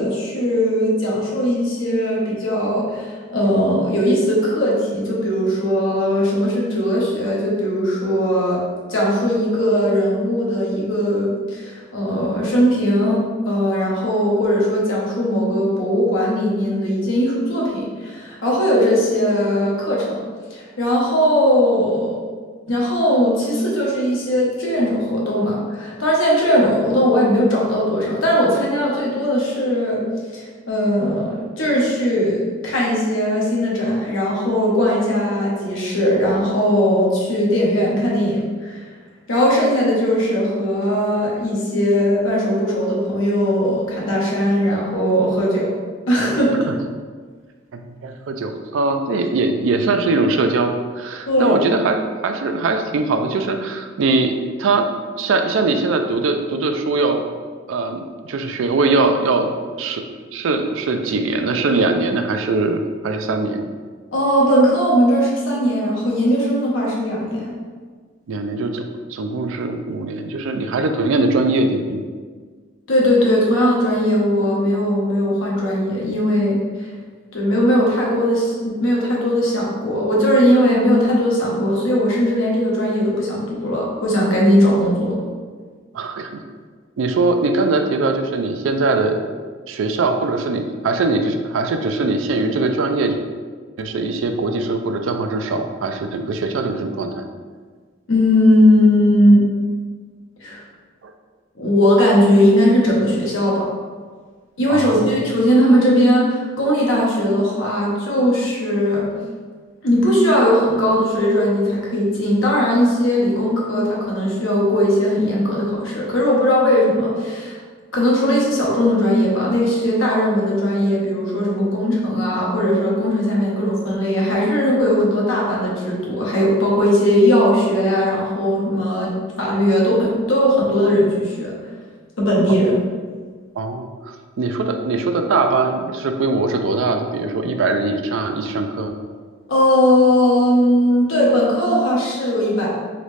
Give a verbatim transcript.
去讲述一些比较，呃，有意思的课题，就比如说什么是哲学，就比如说讲述一个人物的一个呃生平，呃，然后或者说讲述某个博物馆里面的一件艺术作品，然后会有这些课程，然后然后其次就是一些志愿者活动了。当然，现在志愿者活动我也没有找到多少，但是我参加的最多的是，呃，就是去看一些新的展，然后逛一下集市，然后去电影院看电影，然后剩下的就是和一些半熟不熟的朋友侃大山，然后喝酒。喝酒啊，这也也也算是一种社交。但我对，觉得还还是还是挺好的，就是你他像像你现在读的读的书要呃，就是学位要要是是是几年的？是两年的还是还是三年？哦，本科我们这儿是三年，然后研究生的话是两年。两年就总总共是五年，就是你还是同样的专业，对不对？对对对，同样的专业，我没有没有换专业，因为对没有没有太多的没有太多的想过，我就是因为没有太多的想过，所以我甚至连这个专业都不想读了，我想赶紧找工作。你说你刚才提到就是你现在的学校，或者是你还是你只是还是只是你限于这个专业，就是一些国际生或者交换生少，还是整个学校就是这种状态？嗯，我感觉应该是整个学校吧。因为首先，啊，首先他们这边公立大学的话，就是你不需要有很高的水准，你才可以进。当然，一些理工科它可能需要过一些很严格的考试，可是我不知道为什么，可能除了一些小众的专业吧，那些大热门的专业，比如说什么工程啊，或者是工程下面各种分类，还是会有很多大班的制度，还有包括一些药学呀、然后什么法律啊，都很都有很多的人去学，本地人。哦，你说的你说的大班是规模是多大的？比如说一百人以上一起上课。嗯，对，本科的话是有一百。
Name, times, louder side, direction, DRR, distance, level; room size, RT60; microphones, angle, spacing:
voice 1, 0.0-8.6 8.9-20.2 20.5-22.2 22.7-30.0 30.3-38.8 39.3-45.7 46.1-46.6 51.3-51.6 64.1-67.5 72.9-76.6 77.3-85.2 98.1-99.5 100.4-100.6 101.6-103.6 104.6-109.0 109.8-117.6 117.9-131.5 132.2-132.8 139.5-142.7, equal, 75° left, -4 dB, 1.0 m, -18 dB
voice 2, 47.7-52.0 52.2-54.3 54.6-54.9 55.2-57.3 57.7-59.5 59.8-60.0 60.3-63.7 68.3-68.9 69.1-72.0 85.9-86.4 87.0-89.2 89.7-93.2 93.8-97.2 101.0-101.1 104.7-105.2 133.6-133.9 134.4-138.9, right 3 dB, 75° right, 6 dB, 0.4 m, -21 dB
3.9 x 3.1 x 3.2 m, 1.6 s
head